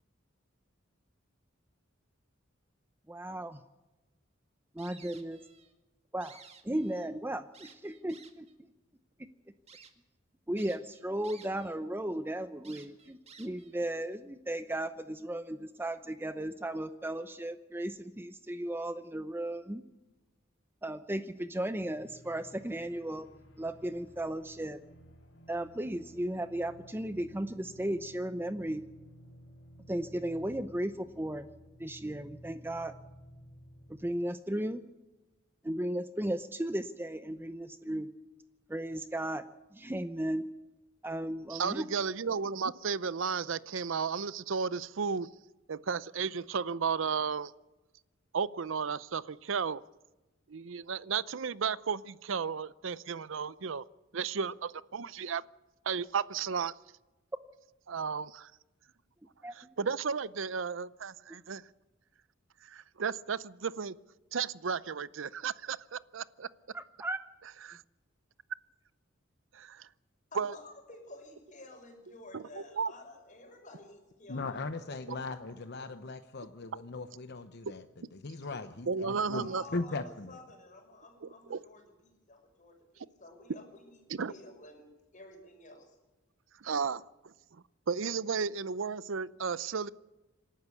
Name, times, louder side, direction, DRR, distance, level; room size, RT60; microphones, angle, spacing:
voice 1, 3.1-3.6 4.7-5.4 6.1-6.4 6.6-8.5 10.5-19.8 20.8-23.3 23.6-24.8 25.5-28.8 29.9-31.5 31.8-32.9 33.9-34.8 35.6-38.1 38.7-39.4 39.7-40.5 41.0-41.8 59.4-59.5 66.7-67.2, right 1 dB, 10° right, 10 dB, 0.7 m, -35 dB
sound 1, 4.8-5.7 6.1-7.1 7.5-8.5 9.1-9.2 9.7-9.9 10.6-11.7 12.0-12.1 12.6-13.7, right 6 dB, 35° right, 2.1 m, -55 dB
sound 2, 21.8-34.1, equal, 75° left, 2.5 m, -55 dB
voice 2, 41.5-45.3 45.7-47.5 48.3-49.8 50.5-53.8 54.1-55.4 55.9-56.7 57.9-58.5 59.5-61.6 62.7-63.9 64.3-66.5 67.6-67.8 69.5-69.9 70.3-70.5 72.3-72.9 78.9-79.6 81.2-81.6 84.2-84.3 86.6-87.0 87.9-89.9, right 6 dB, 70° right, 18 dB, 0.6 m, -34 dB
voice 3, 70.3-74.6 74.9-75.4 79.3-84.0 84.3-85.9, left 2 dB, 40° left, 4 dB, 5.7 m, -52 dB
voice 4, 74.3-77.8 78.1-80.4, left 3 dB, 55° left, 9 dB, 0.9 m, -39 dB
27.0 x 12.5 x 8.3 m, 1.1 s
head